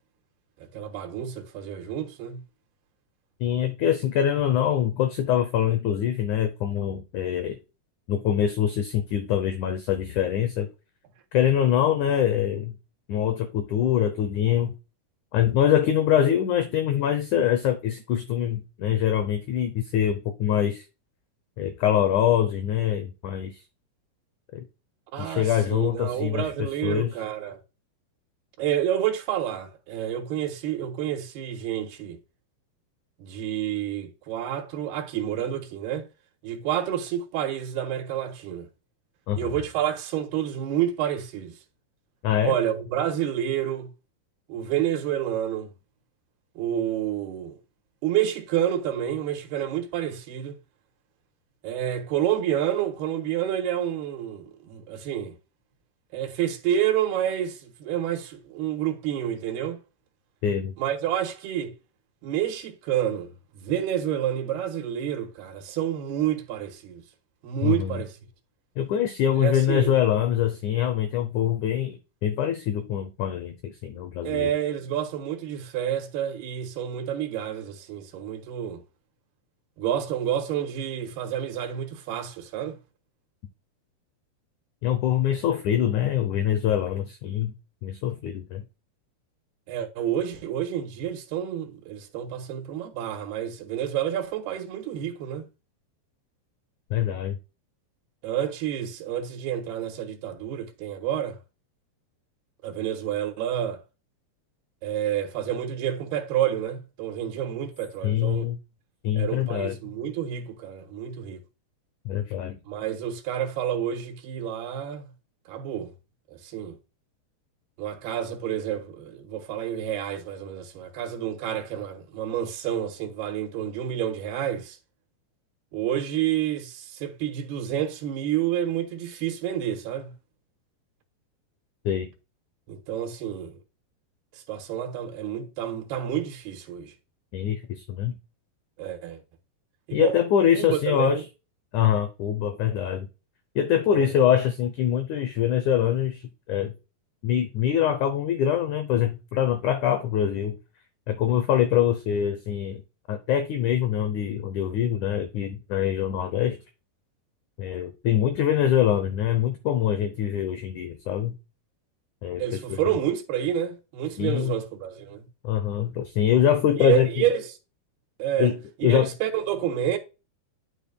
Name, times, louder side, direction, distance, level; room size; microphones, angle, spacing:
voice 1, 0.7-2.4 25.1-27.6 28.6-32.2 33.2-36.1 36.4-38.7 39.4-41.5 42.4-43.9 44.5-45.7 46.6-47.6 48.0-50.6 51.6-55.3 56.1-59.8 60.8-61.7 62.2-63.3 63.6-67.0 67.4-68.1 69.4-69.9 74.2-78.8 79.8-82.8 89.7-95.5 98.2-101.4 102.6-103.8 104.8-108.5 109.1-111.4 112.7-115.1 115.5-115.9 116.3-116.8 117.8-124.8 125.7-130.1 132.7-133.6 134.5-136.9 138.8-139.2 139.9-140.2 140.6-141.2 143.9-144.1 162.4-165.3 166.8-167.5 168.2-168.5 168.8-170.0, right 10 dB, 80° right, 3.2 m, -29 dB
voice 2, 3.4-7.6 8.1-10.7 11.3-12.8 13.1-14.7 15.3-20.8 21.6-23.6 24.5-24.6 25.2-27.2 39.3-39.5 42.2-42.6 60.4-60.7 67.6-68.0 68.8-74.5 84.8-87.5 87.8-88.6 96.9-97.4 108.0-108.6 109.0-109.8 112.0-112.6 131.8-132.1 137.3-138.2 139.9-141.2 141.7-143.1 143.5-146.2 146.5-146.7 147.2-150.6 151.1-152.8 153.1-156.6 157.6-161.3 162.2-162.8 164.2-164.5 165.4-167.3 168.4-169.1, left 10 dB, 90° left, 1.7 m, -24 dB
10.5 x 7.0 x 2.2 m
omnidirectional pair, 4.5 m